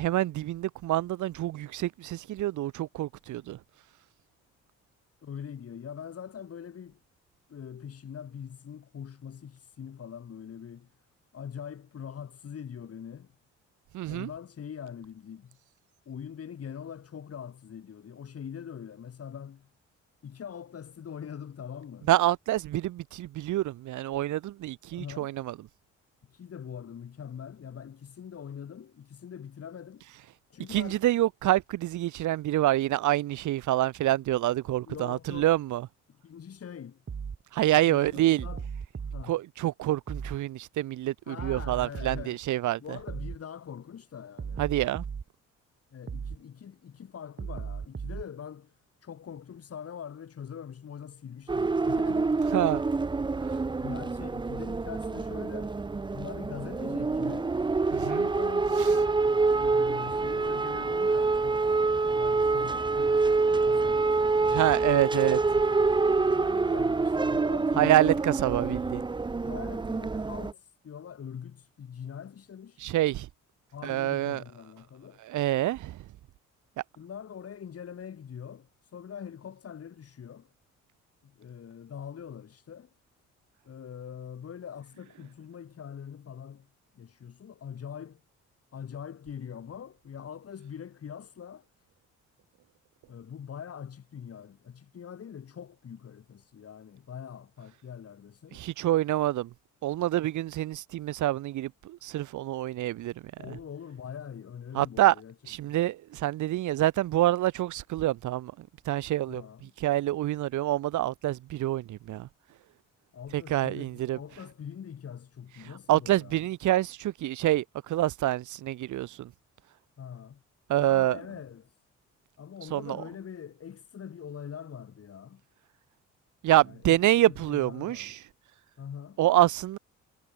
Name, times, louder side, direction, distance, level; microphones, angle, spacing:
voice 1, 0.0-3.6 13.9-14.3 22.1-25.5 30.7-35.9 37.5-38.5 39.3-43.0 44.6-45.0 52.5-52.8 53.4-53.6 57.9-58.3 64.5-65.4 67.8-69.0 72.8-73.3 73.8-74.4 75.2-76.0 98.5-99.5 99.8-103.1 103.5-103.6 104.7-105.1 105.5-109.4 109.8-112.3 113.3-114.2 115.9-119.3 120.7-121.2 122.7-123.0 126.4-128.2 129.2-129.8, right 14 dB, 75° right, 1.1 m, -27 dB
voice 2, 5.2-7.0 7.5-10.9 11.3-13.3 14.1-15.6 16.1-19.7 20.2-22.1 24.9-25.4 26.3-31.0 34.9-35.5 36.1-37.0 37.8-38.6 39.0-39.4 41.3-42.4 42.8-44.7 45.9-52.4 53.8-55.7 56.1-57.6 57.9-59.3 59.6-61.7 62.1-65.1 66.3-68.2 69.4-72.9 73.7-75.2 76.9-80.5 81.2-82.9 83.6-86.7 86.9-88.2 88.7-91.7 93.1-98.6 103.4-105.3 105.6-105.8 109.3-109.7 113.1-116.5 120.0-120.4 120.8-121.8 122.4-125.4 126.6-128.1 128.8-129.2, left 8 dB, 50° left, 4.5 m, -43 dB
sound 1, 37.1-37.4 38.4-39.2 40.1-40.4 41.4-42.3 43.1-43.4 44.4-45.3 46.1-46.4 47.4-48.3, right 6 dB, 40° right, 3.2 m, -36 dB
sound 2, 51.5-70.5, right 3 dB, 15° right, 0.7 m, -26 dB
cardioid pair, 90°, 30 cm